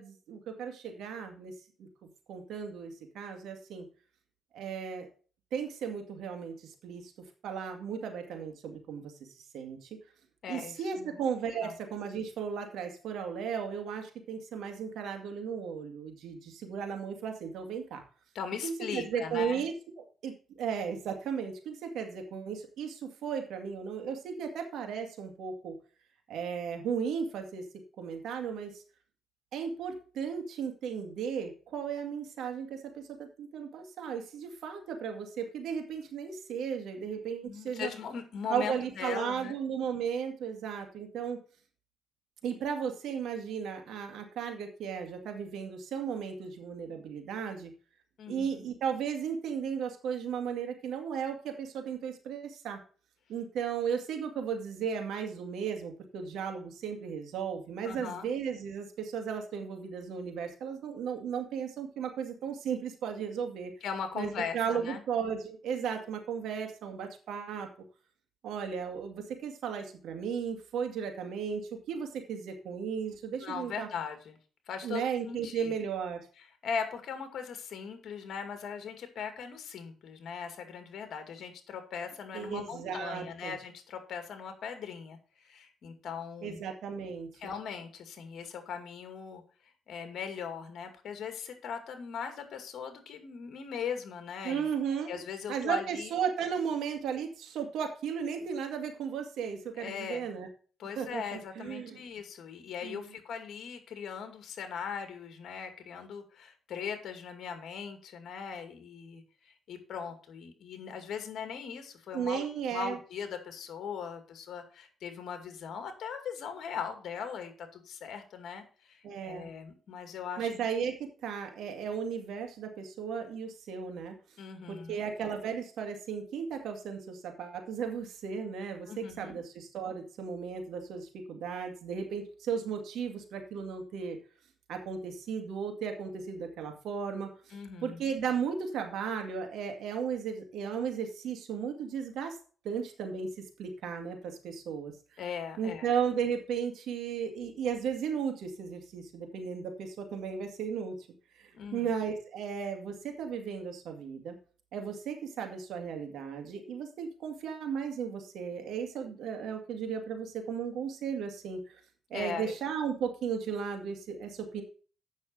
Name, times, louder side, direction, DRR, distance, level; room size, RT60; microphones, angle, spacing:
voice 1, 0.0-1.5 1.8-3.9 4.5-5.1 5.5-7.1 7.4-9.1 9.5-9.9 10.5-18.0 18.6-19.7 20.2-25.7 26.3-27.6 28.0-28.8 29.5-37.9 38.5-41.4 42.4-47.7 48.3-52.8 53.3-63.7 64.1-67.7 68.4-73.9 74.8-76.3 82.3-83.5 86.4-87.5 94.4-95.2 95.5-100.5 101.0-102.0 102.8-103.1 112.1-113.0 119.0-119.5 120.4-124.2 124.7-134.2 134.7-137.3 137.8-142.4 142.6-143.3 143.6-144.9 145.6-151.0 151.4-154.4 154.7-161.8 162.1-164.6, right 7 dB, 75° right, 4 dB, 2.1 m, -35 dB
voice 2, 10.4-11.2 11.5-11.7 18.3-19.6 37.4-39.6 48.2-48.6 57.8-58.3 63.8-65.0 73.4-74.4 74.7-75.7 76.6-86.6 87.4-89.4 89.9-94.7 95.1-96.1 99.8-100.3 100.8-112.4 112.7-120.6 124.4-125.0 128.9-129.4 137.5-138.0 145.2-145.9 151.5-151.9 162.1-162.5, left 6 dB, 65° left, 7 dB, 2.3 m, -39 dB
8.4 x 6.4 x 6.2 m, 0.40 s
cardioid pair, 90°, 0 cm